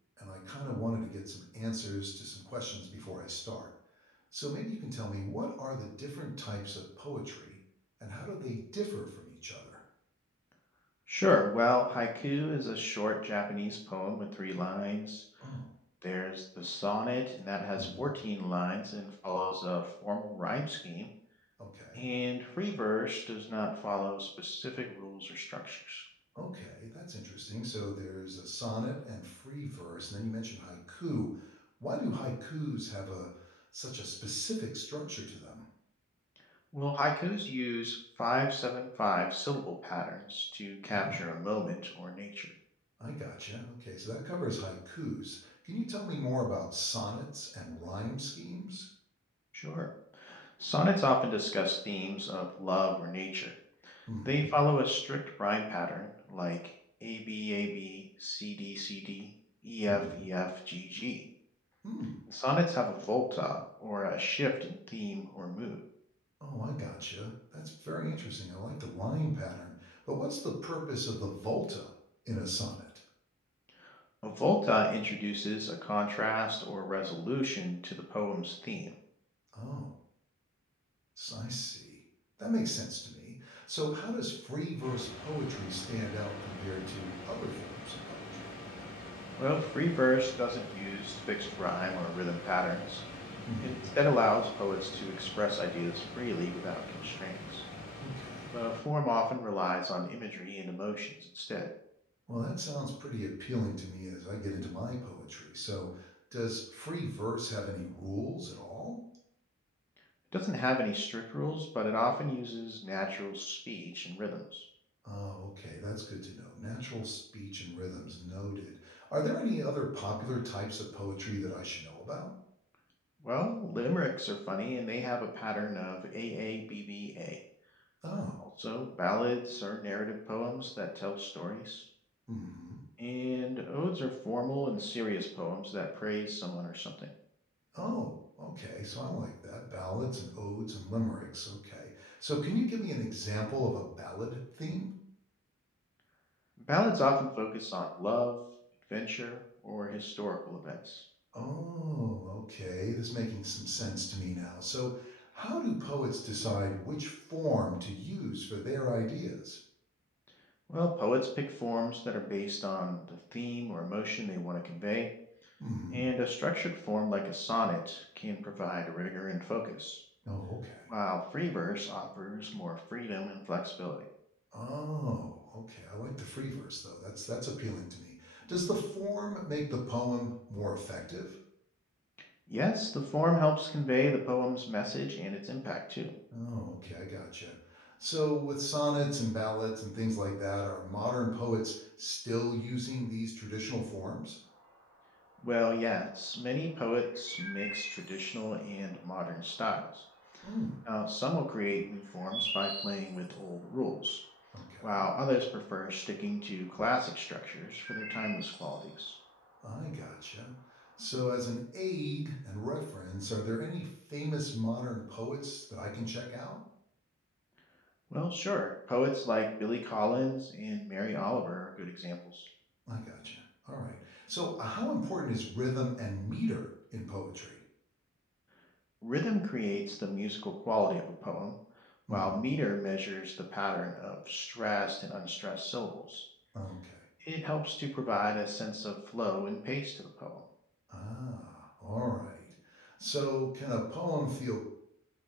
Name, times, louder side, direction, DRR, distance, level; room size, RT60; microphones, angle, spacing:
voice 1, 0.2-3.7 4.3-7.6 8.0-9.8 15.4-15.7 17.7-18.1 21.6-22.0 26.3-35.6 40.9-41.1 43.0-48.9 54.1-54.5 59.9-60.2 61.8-62.2 66.4-71.9 72.2-72.9 79.5-79.9 81.2-82.0 82.4-88.5 93.5-93.9 98.0-98.5 102.3-109.0 115.0-122.3 128.0-128.4 132.3-132.8 137.7-144.9 151.3-159.6 165.6-166.0 170.2-170.9 174.5-181.4 186.3-194.4 200.4-200.8 204.5-205.0 209.6-216.6 222.9-227.6 232.1-232.4 236.5-237.1 240.9-244.6, equal, 15° right, -3 dB, 0.9 m, -37 dB
voice 2, 11.1-15.5 16.0-21.1 21.9-26.0 36.7-42.5 49.5-53.5 53.8-56.7 57.0-59.3 59.6-61.2 62.3-65.8 73.8-78.9 89.4-93.0 93.6-97.6 98.5-101.7 110.3-114.7 123.2-127.4 128.6-131.8 133.0-137.1 146.7-148.4 148.9-151.0 160.7-165.1 165.9-170.0 170.9-174.0 182.5-186.1 195.4-200.0 200.3-200.5 200.9-204.2 204.8-209.1 218.1-222.5 229.0-236.2 237.2-240.4, left 1 dB, 10° left, 1 dB, 0.3 m, -34 dB
sound 1, 84.8-98.8, left 1 dB, 40° left, 0.8 m, -44 dB
sound 2, 194.4-211.1, right 2 dB, 75° right, 0.8 m, -46 dB
3.5 x 2.4 x 3.4 m, 0.68 s
head